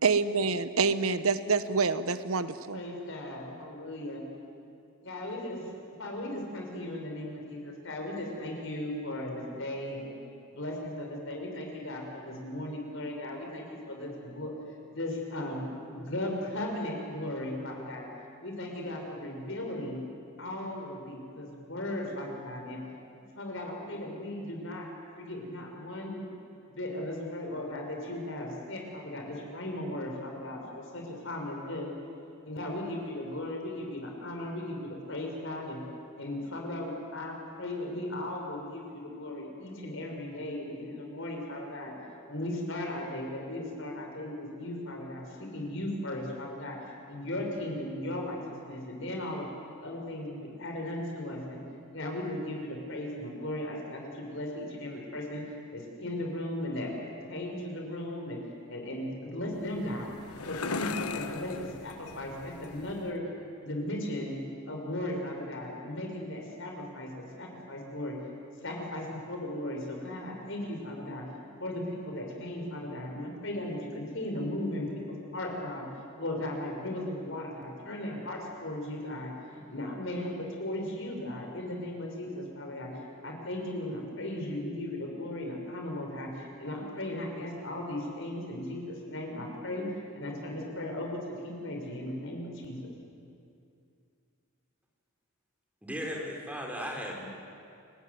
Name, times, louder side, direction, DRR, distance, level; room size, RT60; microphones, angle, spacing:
voice 1, 0.0-2.8, right 4 dB, 75° right, 13 dB, 1.0 m, -27 dB
voice 2, 2.7-4.2 5.0-5.6 6.0-10.1 10.5-14.5 14.9-18.1 18.4-20.0 20.4-22.8 23.3-24.9 25.2-26.3 26.7-31.9 32.4-35.8 36.2-41.9 42.3-46.8 47.1-49.5 49.8-51.6 51.9-55.4 55.7-57.0 57.3-58.4 58.7-60.1 60.5-63.2 63.6-64.4 64.7-68.1 68.6-71.2 71.6-74.9 75.3-75.8 76.2-82.9 83.2-89.9 90.1-92.9, left 1 dB, 55° left, 1 dB, 5.8 m, -37 dB
sound 1, 59.5-63.1, left 4 dB, 85° left, 1.2 m, -39 dB
voice 3, 95.8-97.3, equal, 5° right, -1 dB, 4.4 m, -36 dB
29.5 x 20.0 x 9.5 m, 2.5 s
head